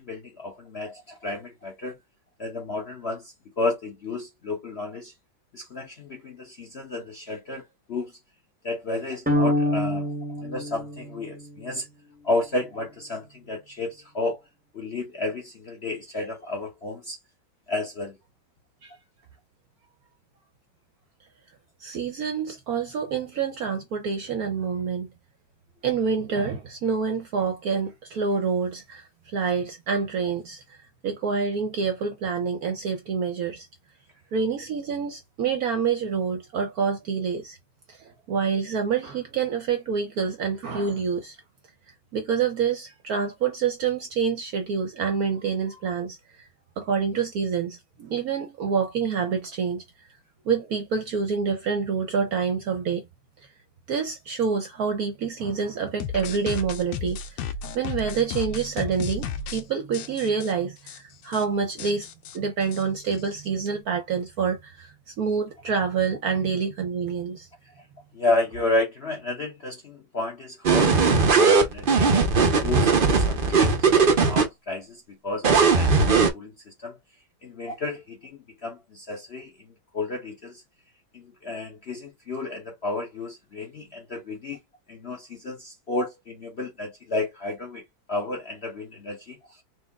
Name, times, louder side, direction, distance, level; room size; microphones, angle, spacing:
voice 1, 0.0-1.9 2.4-5.1 5.5-7.6 7.9-8.1 8.6-11.9 12.2-14.4 14.7-17.2 17.7-18.2 68.1-72.1 72.6-77.0 77.4-79.5 79.9-80.6 81.1-84.6 84.9-87.8 88.1-89.6, left 2 dB, 50° left, 0.8 m, -32 dB
sound 1, 9.3-11.6, left 1 dB, 10° right, 0.5 m, -26 dB
voice 2, 21.8-25.1 25.8-30.8 31.0-33.7 34.3-37.6 37.9-38.0 38.3-41.4 42.1-46.5 46.8-49.8 50.5-53.0 53.9-57.4 57.7-62.1 62.3-67.5, right 6 dB, 65° right, 0.9 m, -27 dB
sound 2, 56.0-59.6 59.9-60.5 60.9-61.0 61.2-61.5 61.8-63.5, left 6 dB, 75° left, 1.3 m, -34 dB
sound 3, 70.6-74.5 75.4-76.3, right 4 dB, 80° right, 0.4 m, -19 dB
4.4 x 2.5 x 3.5 m
omnidirectional pair, 2.2 m